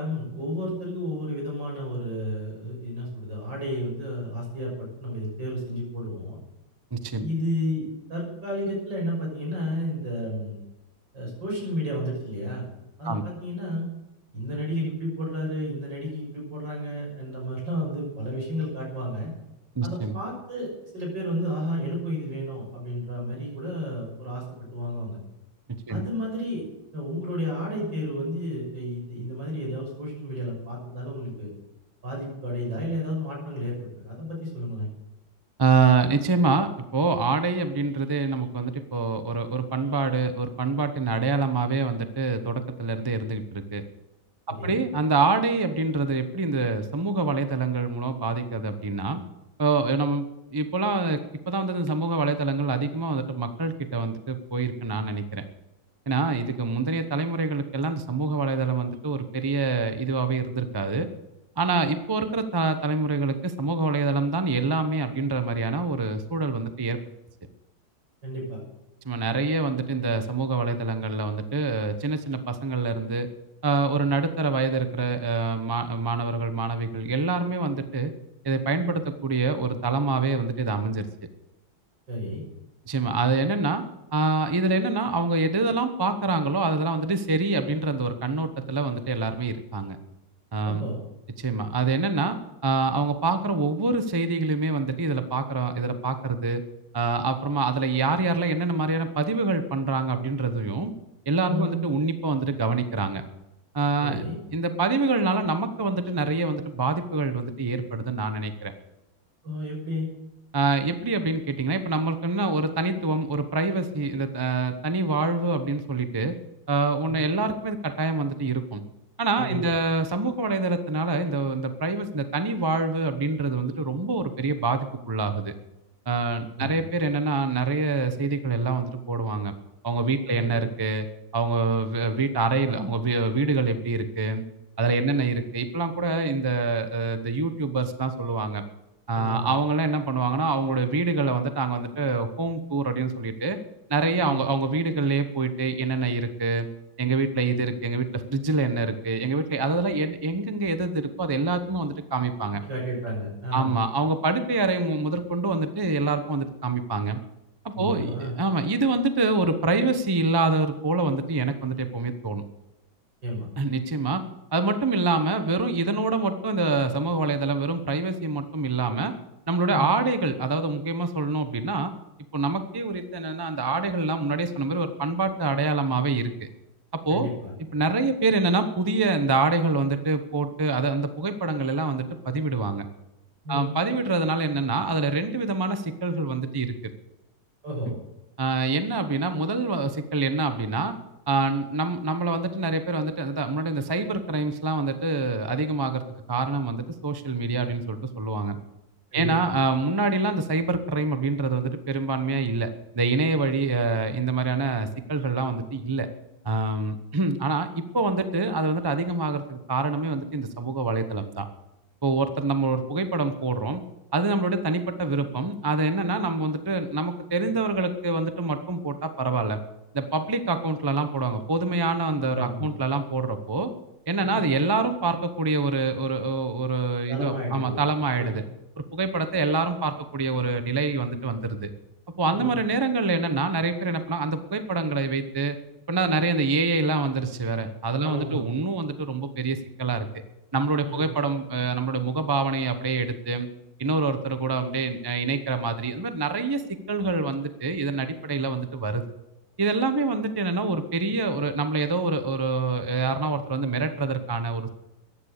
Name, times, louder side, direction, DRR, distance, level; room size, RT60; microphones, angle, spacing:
voice 1, 0.0-6.4 7.2-10.6 11.1-12.7 13.0-13.9 14.3-19.3 19.8-24.4 24.7-25.2 25.9-26.6 26.9-31.5 32.0-34.9 44.6-44.8 68.2-68.6 78.8-78.9 82.1-82.4 90.6-91.0 101.5-101.7 104.0-104.4 109.4-110.1 117.1-117.2 119.4-119.7 126.6-126.8 130.3-130.5 135.1-135.3 139.2-139.5 144.2-144.4 147.4-147.6 152.6-153.8 157.7-158.4 163.2-163.5 169.7-169.9 177.1-177.5 183.4-183.7 187.6-188.0 199.1-199.5 222.2-222.7 224.2-224.5 227.1-227.8 228.1-228.4 232.3-232.5 238.0-238.4 240.8-241.1, equal, 65° right, -1 dB, 7.0 m, -31 dB
voice 2, 6.9-7.2 13.0-13.2 19.8-20.2 25.9-26.0 35.6-43.8 44.5-49.2 49.6-50.2 50.5-55.4 56.1-61.1 61.6-67.0 69.0-73.3 73.6-78.1 78.4-81.1 82.9-83.8 84.1-90.0 90.5-90.8 91.4-92.4 92.6-96.6 96.9-100.9 101.3-103.2 103.7-104.2 104.5-108.7 110.5-116.3 116.7-118.8 119.2-125.5 126.1-129.5 129.8-131.1 131.3-134.4 134.8-138.6 139.1-143.6 143.9-146.7 147.0-152.6 153.5-157.2 157.6-162.4 163.6-164.2 164.5-169.1 169.5-171.9 172.3-176.5 176.9-177.3 177.7-182.9 183.5-186.7 188.4-190.9 191.3-196.0 196.3-198.6 199.1-206.1 206.4-211.5 212.0-213.8 214.1-219.6 219.9-223.7 224.1-228.5 228.9-231.7 232.2-235.6 235.9-240.1 240.5-243.5 243.8-246.6 246.9-249.0 249.6-254.7, right 3 dB, 30° right, 9 dB, 0.4 m, -26 dB
14.5 x 10.0 x 6.6 m, 0.95 s
omnidirectional pair, 2.2 m